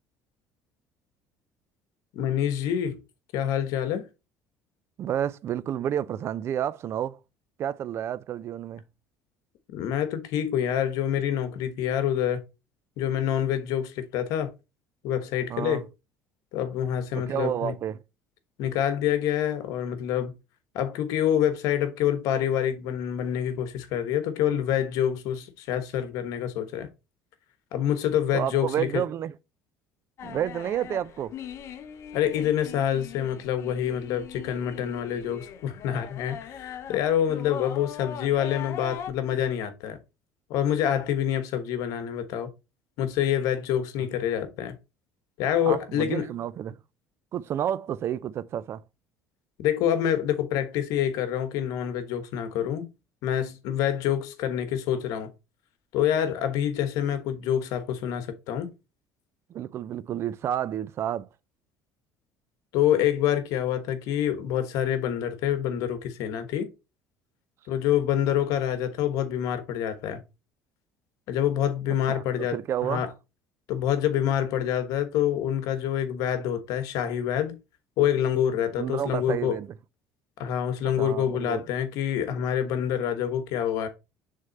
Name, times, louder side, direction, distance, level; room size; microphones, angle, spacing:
voice 1, 2.1-3.0 3.3-4.0 9.7-12.4 13.0-14.5 15.0-15.8 16.5-17.7 18.6-20.3 20.7-26.9 27.7-28.9 32.1-40.0 40.5-42.5 43.0-44.7 45.4-46.3 49.6-52.9 53.2-55.3 55.9-58.7 62.7-66.7 67.7-70.2 71.3-72.6 72.9-73.1 73.7-77.6 78.0-79.6 80.4-83.9, left 10 dB, 75° left, 1.2 m, -26 dB
voice 2, 5.0-7.2 7.6-8.8 15.5-15.8 17.2-18.0 28.3-29.4 30.2-31.3 45.7-46.8 47.3-48.8 59.5-61.3 72.1-73.1 78.8-79.8 81.0-81.6, right 10 dB, 45° right, 0.4 m, -30 dB
sound 1, 30.2-39.1, left 8 dB, 50° left, 0.8 m, -40 dB
6.4 x 3.7 x 4.1 m
cardioid pair, 115°, 6 cm